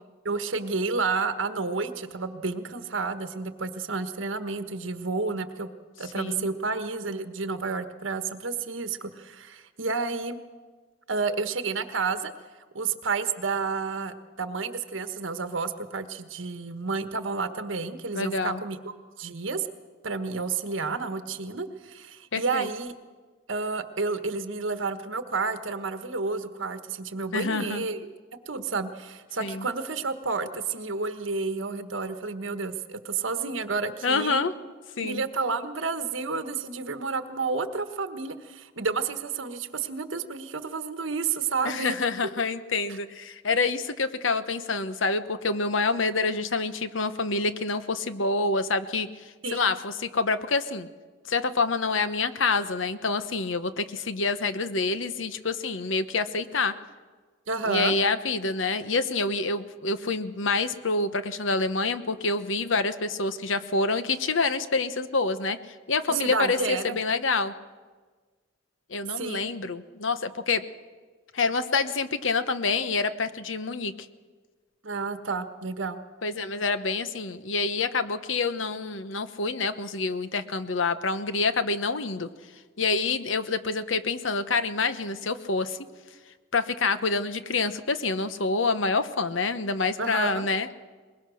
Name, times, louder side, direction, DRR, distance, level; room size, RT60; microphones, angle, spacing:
voice 1, 0.2-5.7 6.0-10.4 11.1-12.3 12.7-18.8 19.2-19.7 20.0-22.9 23.5-28.0 28.5-34.4 35.0-41.9 42.9-43.0 49.4-49.6 57.5-57.9 66.1-67.0 69.1-69.5 74.8-76.0 90.0-90.5, right 4 dB, 75° right, 9 dB, 1.4 m, -30 dB
voice 2, 6.1-6.5 18.1-18.6 22.3-22.7 27.3-27.8 29.4-29.7 34.0-34.5 35.0-35.2 41.6-49.1 49.5-50.9 51.3-56.7 57.6-67.5 68.9-70.6 71.3-74.1 76.2-82.3 82.8-85.8 86.5-90.7, left 3 dB, 75° left, 12 dB, 1.1 m, -27 dB
22.5 x 21.5 x 6.4 m, 1.4 s
head